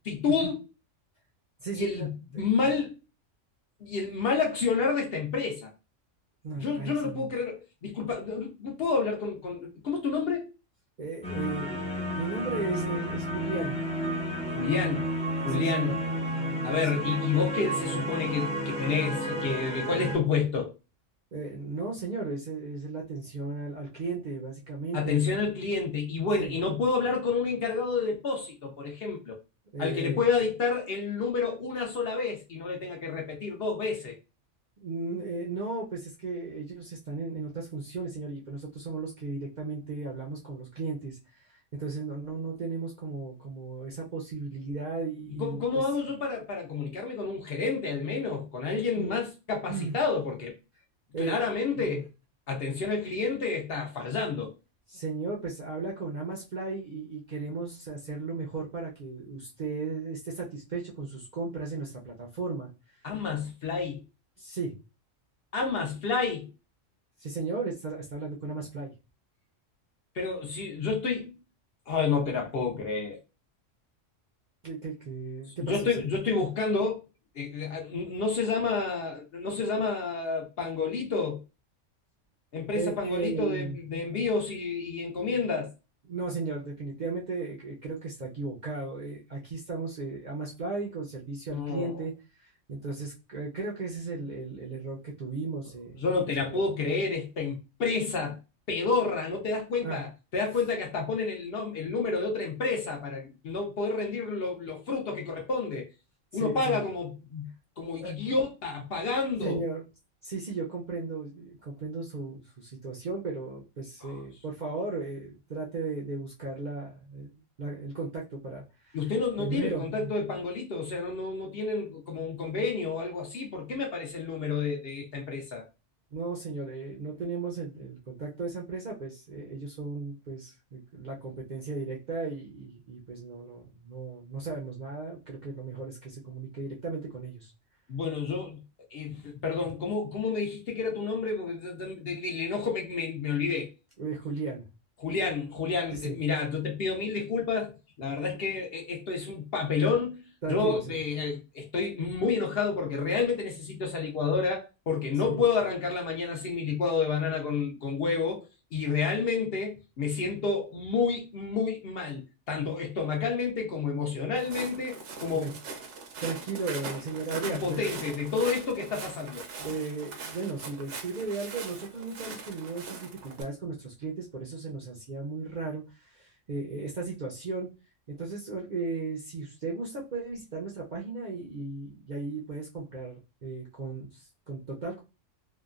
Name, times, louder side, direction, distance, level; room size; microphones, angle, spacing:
voice 1, 0.1-0.6 1.7-3.0 3.8-5.7 6.6-10.5 14.5-15.1 15.4-16.0 16.6-20.7 24.9-29.4 29.8-34.2 45.4-50.5 51.2-52.1 52.5-54.5 63.0-64.0 65.5-66.5 70.1-71.3 71.9-73.2 75.6-77.0 77.4-81.4 82.5-85.7 91.5-92.0 96.0-98.4 98.7-105.9 106.3-107.5 107.8-109.6 114.0-114.2 118.9-125.6 137.9-138.6 138.9-143.7 145.0-147.7 148.0-150.2 150.5-158.5 158.7-165.5 167.4-169.4, left 4 dB, 60° left, 0.7 m, -30 dB
voice 2, 1.6-2.5 6.4-7.3 11.0-11.8 12.2-13.8 15.5-16.0 16.4-17.0 21.3-25.4 26.4-26.6 29.7-30.3 34.8-41.2 41.5-45.8 49.0-49.2 49.7-50.0 51.1-51.4 51.8-52.0 54.9-62.7 64.4-64.7 67.2-68.9 74.6-75.9 82.7-83.8 84.1-84.2 86.1-92.1 92.4-96.0 96.4-96.6 98.8-98.9 99.8-100.0 106.3-106.9 108.0-108.1 109.4-109.8 110.2-119.0 119.4-120.1 126.1-137.5 144.0-144.6 145.9-146.1 148.4-148.5 150.4-151.0 155.2-155.5 165.3-165.5 166.2-167.8 169.6-177.7 178.1-185.0, right 4 dB, 50° right, 0.5 m, -35 dB
sound 1, 11.2-20.2, right 1 dB, 5° left, 0.5 m, -32 dB
Walk footsteps, 164.3-173.4, right 4 dB, 70° right, 0.9 m, -41 dB
2.8 x 2.2 x 2.3 m
omnidirectional pair, 1.3 m